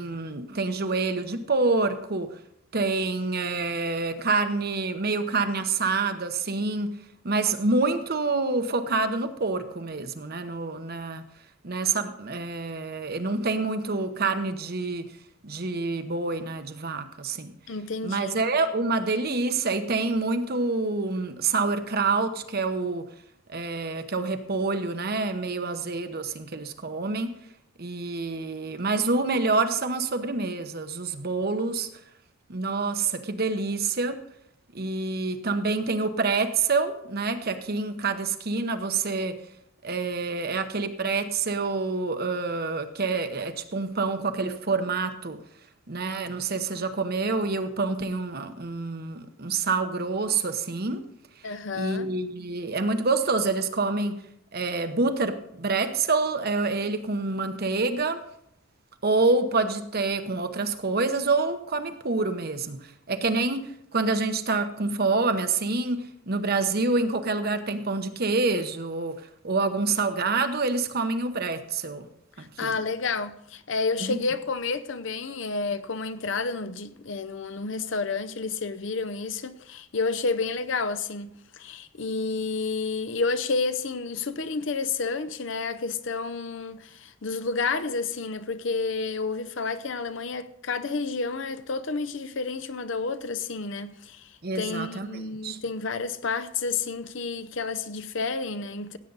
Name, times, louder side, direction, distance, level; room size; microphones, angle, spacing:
voice 1, 0.0-2.4 2.7-6.9 7.2-11.2 11.6-15.1 15.4-17.5 18.0-23.1 23.5-27.3 27.8-31.9 32.5-34.2 34.7-39.4 39.8-45.4 45.9-51.0 51.7-54.2 54.5-58.2 59.0-62.8 63.1-66.0 66.3-72.1 72.6-72.7 74.0-74.2 94.4-95.6, right 3 dB, 50° right, 0.9 m, -27 dB
voice 2, 17.7-18.4 51.4-52.1 72.4-99.0, left 4 dB, 65° left, 0.7 m, -30 dB
16.0 x 8.3 x 4.0 m
head